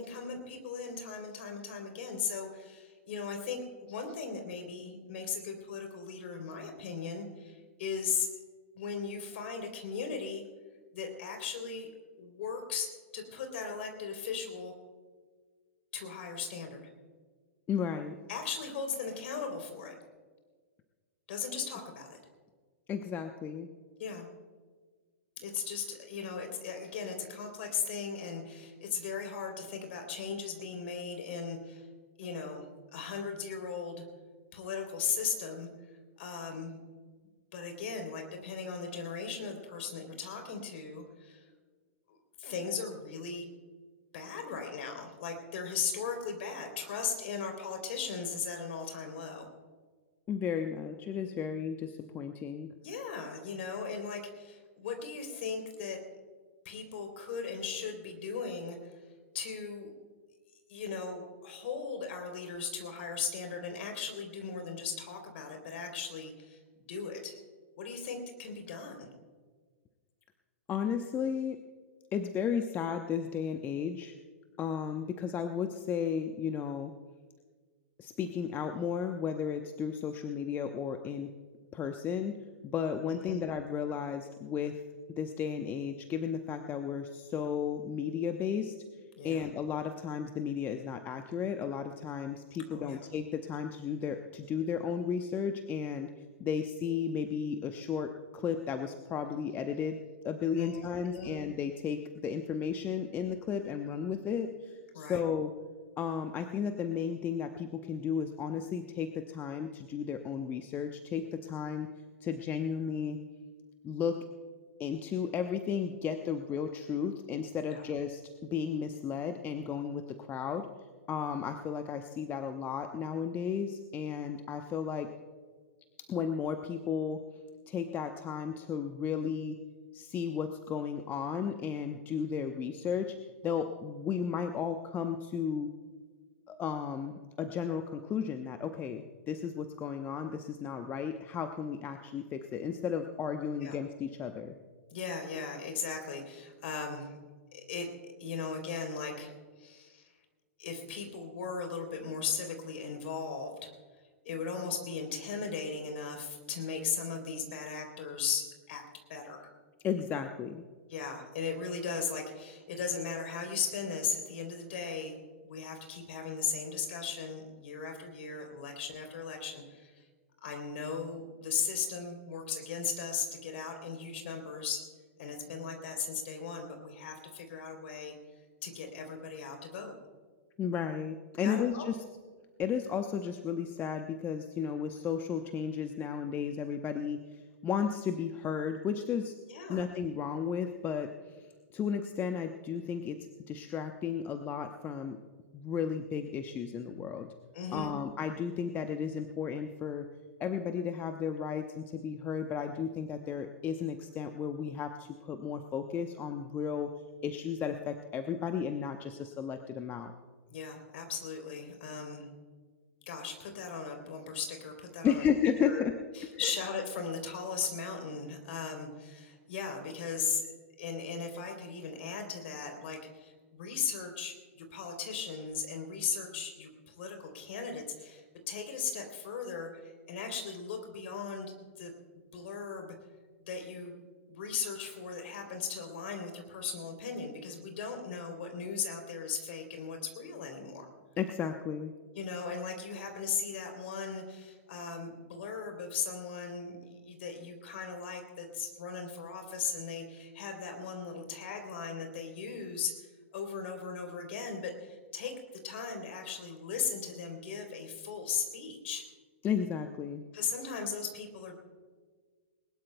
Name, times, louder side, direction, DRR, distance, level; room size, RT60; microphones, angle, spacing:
voice 1, 0.0-8.3 8.7-10.4 10.9-11.9 12.2-14.7 15.9-16.8 18.3-20.0 21.3-22.2 24.0-24.3 25.4-31.9 32.2-34.1 34.5-35.7 36.2-36.8 37.5-41.5 42.1-43.5 44.1-49.5 52.8-56.0 56.7-59.0 59.3-59.9 60.7-66.6 66.9-67.4 67.8-69.1 83.1-83.4 89.2-89.5 92.7-93.1 100.6-101.3 104.9-105.2 117.7-117.9 143.6-143.8 144.9-147.2 147.5-149.3 149.6-150.1 150.6-153.7 154.2-158.8 159.1-159.5 160.9-165.2 165.4-170.1 170.4-174.9 175.2-178.1 178.6-179.9 181.4-181.9 189.5-189.9 197.5-197.9 210.5-212.3 213.0-215.2 215.6-215.8 216.1-220.5 220.8-231.9 232.3-232.9 233.4-234.0 234.3-240.9 242.2-253.1 253.3-255.3 255.6-259.0 260.3-261.6, left 6 dB, 55° left, 4 dB, 3.5 m, -37 dB
voice 2, 17.7-18.2 22.9-23.7 50.3-52.7 70.7-71.6 72.1-74.1 74.6-76.9 78.0-81.3 81.7-82.4 82.6-84.8 85.1-88.8 89.2-96.1 96.4-100.0 100.2-105.5 106.0-111.9 112.2-113.2 113.8-114.2 114.8-118.2 118.5-120.7 121.1-125.1 126.1-127.2 127.7-129.6 129.9-133.2 133.4-135.7 136.5-144.5 159.8-160.6 180.6-182.0 182.6-189.4 189.7-195.2 195.5-197.3 197.7-200.1 200.4-206.9 207.2-210.1 215.0-215.9 216.4-216.5 241.2-241.9 259.4-260.2, left 7 dB, 25° left, 7 dB, 0.9 m, -34 dB
21.0 x 20.0 x 2.3 m, 1.5 s
figure-of-eight pair, 105°, 7 cm